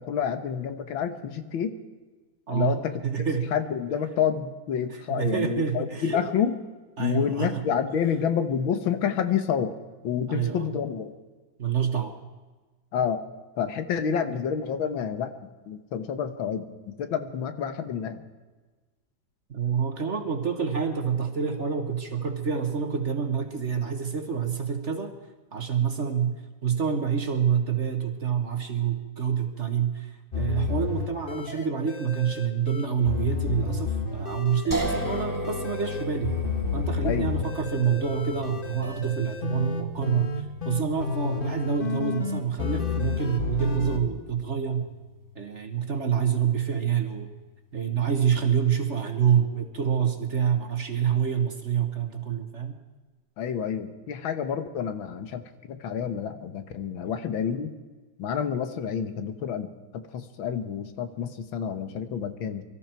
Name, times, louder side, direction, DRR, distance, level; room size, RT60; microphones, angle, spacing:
voice 1, 0.0-1.8 2.5-6.6 7.0-9.8 10.0-11.1 12.9-13.2 13.6-18.2 37.0-37.3 53.4-55.4 55.7-57.7 58.2-62.6, left 7 dB, 85° left, 9 dB, 1.9 m, -29 dB
voice 2, 3.0-3.5 5.1-6.2 7.0-7.7 10.3-10.6 11.6-12.1 19.5-25.1 25.5-36.3 36.7-44.9 45.3-47.3 47.7-52.8, right 7 dB, 40° right, 6 dB, 1.4 m, -27 dB
sound 1, 30.3-44.0, left 4 dB, 30° left, 1.3 m, -31 dB
sound 2, 34.7-47.8, left 1 dB, 10° right, 1.3 m, -38 dB
23.5 x 13.5 x 4.5 m, 1.3 s
omnidirectional pair, 2.1 m